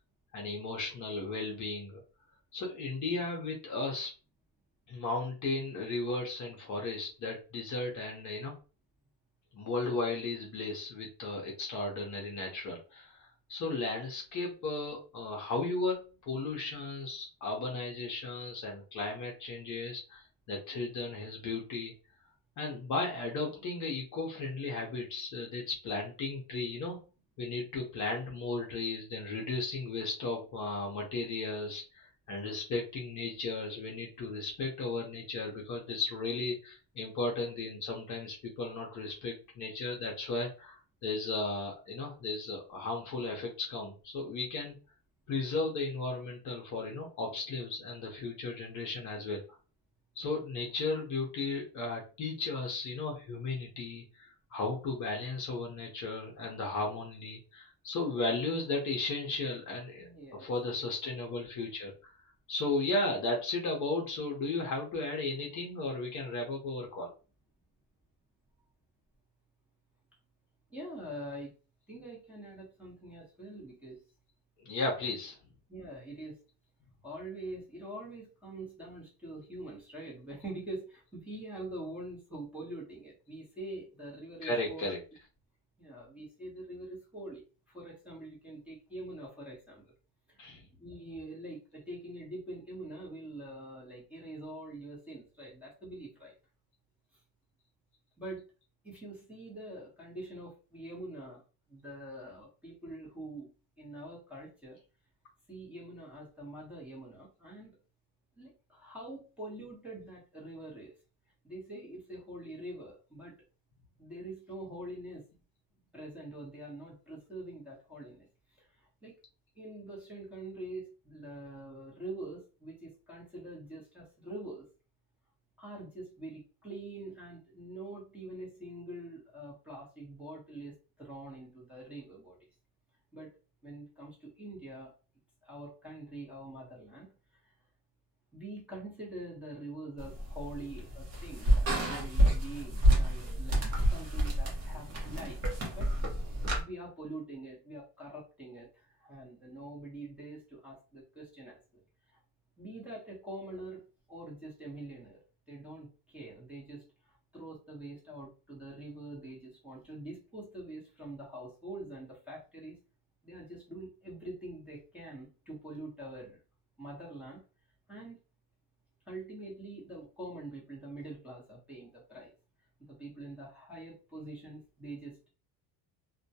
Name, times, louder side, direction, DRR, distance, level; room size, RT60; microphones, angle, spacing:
voice 1, 0.3-2.0 2.5-4.1 4.9-8.5 9.5-16.0 16.3-21.9 22.6-27.0 27.4-44.8 45.3-49.4 50.2-61.9 62.5-67.1 74.6-75.4 84.4-85.0 90.4-90.7, left 3 dB, 40° left, -1 dB, 0.7 m, -35 dB
voice 2, 60.0-60.8 70.7-71.5 71.9-74.0 75.7-76.4 77.0-84.9 85.8-89.9 90.3-90.4 90.7-96.3 98.2-98.5 98.8-101.4 101.7-104.8 105.5-107.8 108.3-110.9 111.4-113.4 114.0-115.3 115.9-119.1 119.5-124.7 125.6-132.4 133.1-134.9 135.4-137.5 138.3-143.6 143.9-146.0 146.6-151.6 152.1-152.2 152.6-162.8 163.2-166.4 166.8-167.4 167.9-168.2 169.1-172.3 172.8-175.3, right 1 dB, 5° right, -7 dB, 0.9 m, -45 dB
sound 1, 140.0-146.6, equal, 35° right, 0.8 m, -29 dB
2.2 x 2.1 x 2.7 m, 0.35 s
cardioid pair, 150°, 44 cm